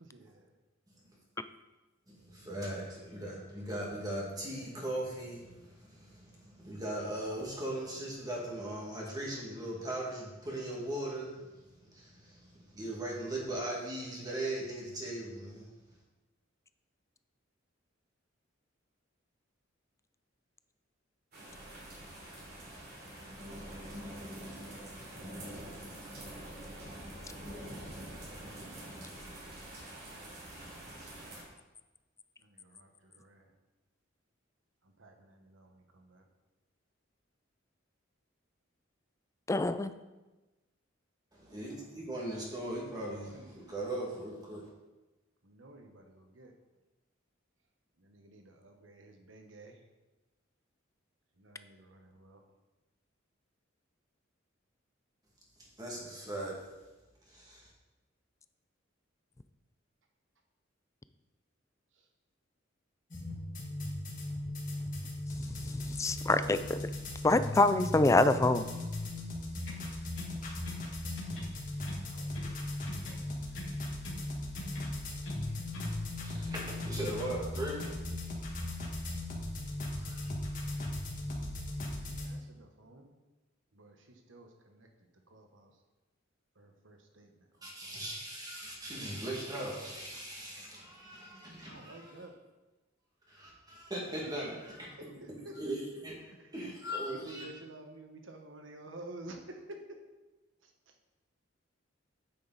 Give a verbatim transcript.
Facts. We got we got we got tea, coffee. We got uh what's called them shits? We got them um hydration little powders you put in your water. You write them liquid I Vs. You got everything at the table, man. Yeah, he, he going in the store. He probably got off real quick. You know what he about to go get. That nigga need to upgrade his Bengay. You know that nigga running low. That's a fact. Smart Victor. Why are you calling me from your other phone? You said what? Three? Answered the phone, but she still was connected to Clubhouse for her first statement. She just glitched out. Oh, she glitching on me and we talking about your hoes.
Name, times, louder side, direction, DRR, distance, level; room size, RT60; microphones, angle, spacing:
voice 1, 0.0-0.5 32.4-33.5 35.0-36.2 43.3-43.5 45.4-46.5 48.0-49.8 51.4-52.4 65.8-66.1 72.1-72.6 77.6-78.0 82.2-83.1 83.7-84.9 85.3-85.7 86.6-87.3 87.8-87.9 91.7-92.3 95.2-95.5 96.2-96.7 97.1-100.0 100.6-100.7, right 2 dB, 75° right, 4 dB, 1.3 m, -52 dB
voice 2, 2.3-11.4 11.9-15.7 41.3-44.7 55.8-56.6 57.3-57.7 76.2-77.9 79.9-80.3 87.6-92.2 93.3-94.9 95.3-96.1 96.5-97.5, right 1 dB, 20° right, -3 dB, 2.1 m, -39 dB
sound 1, 21.3-31.4, right 1 dB, 50° right, 3.5 m, -45 dB
voice 3, 39.5-39.9 65.6-66.8 67.2-68.6, left 2 dB, 15° left, 12 dB, 0.4 m, -26 dB
sound 2, 63.1-82.3, left 1 dB, 45° left, 1.8 m, -38 dB
sound 3, 69.6-70.9 71.2-72.6 72.9-74.3 74.6-76.0, left 1 dB, 80° left, 2.4 m, -46 dB
9.1 x 8.6 x 4.1 m, 1.1 s
head